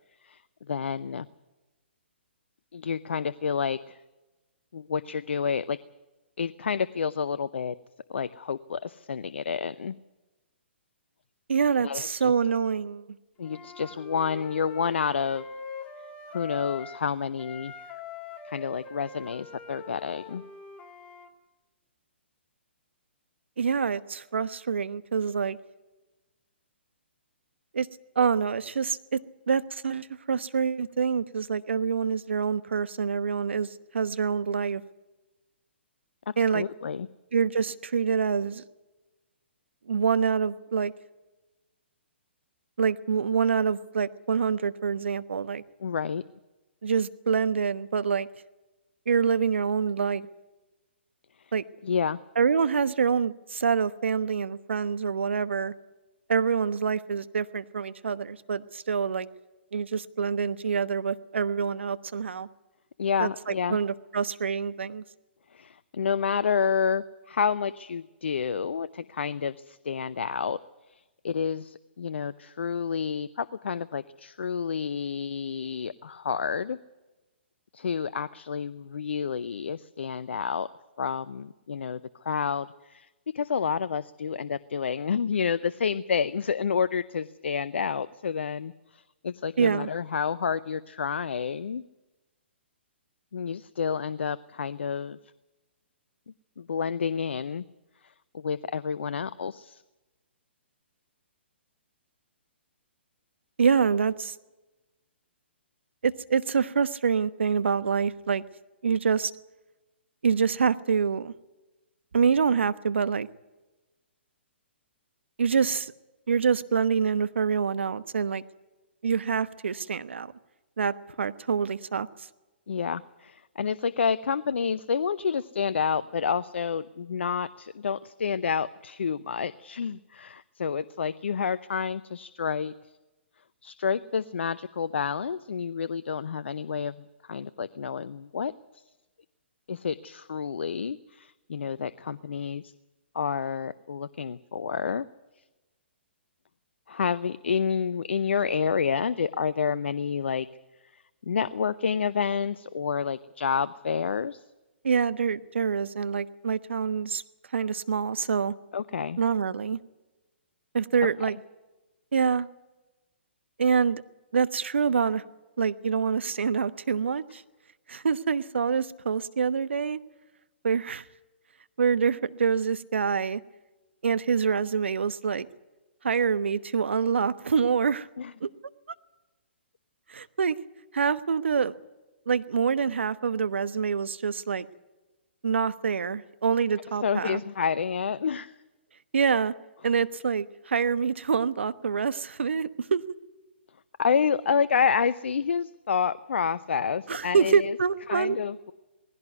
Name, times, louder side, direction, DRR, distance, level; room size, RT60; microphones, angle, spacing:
voice 1, 0.7-1.3 2.7-4.0 4.7-5.8 6.4-7.7 8.1-9.9 11.8-12.3 13.4-15.4 16.3-17.7 18.4-20.4 36.3-37.1 45.8-46.2 51.8-52.2 63.0-63.8 65.5-70.6 70.9-76.8 77.7-80.7 81.0-83.1 83.3-91.8 93.3-95.2 96.6-97.6 98.0-99.8 122.7-132.7 133.6-136.9 137.3-138.8 139.7-142.7 143.1-145.1 146.9-150.5 151.3-154.4 158.7-159.2 161.0-161.1 178.2-178.3 187.0-188.5 194.0-197.7 198.1-198.7, left 6 dB, 70° left, 16 dB, 0.7 m, -29 dB
voice 2, 11.5-13.1 23.6-25.6 27.7-27.9 28.2-29.2 29.5-34.8 36.4-36.6 37.3-38.6 39.9-40.9 42.8-45.6 46.8-48.3 49.1-50.3 51.5-51.6 52.4-55.7 56.3-59.3 59.7-62.5 63.2-65.0 89.6-89.9 103.6-104.3 106.0-108.4 108.8-109.3 110.2-111.3 112.1-113.3 115.4-115.9 116.3-118.4 119.0-120.3 120.8-122.1 154.8-157.2 157.5-158.5 159.2-159.8 160.7-161.4 162.1-162.5 163.6-164.0 164.3-165.2 165.6-167.4 167.9-170.0 170.6-171.0 171.8-173.4 174.0-175.5 176.0-178.1 178.4-178.5 180.1-180.6 180.9-181.7 182.3-184.7 185.4-187.4 189.1-189.5 189.8-193.0 197.1-198.4, right 6 dB, 75° right, 14 dB, 1.1 m, -26 dB
Wind instrument woodwind instrument, 13.4-17.1 17.4-21.3, left 5 dB, 20° left, 2.6 m, -43 dB
19.0 x 16.5 x 9.4 m, 1.1 s
hypercardioid pair, 130°, 6 cm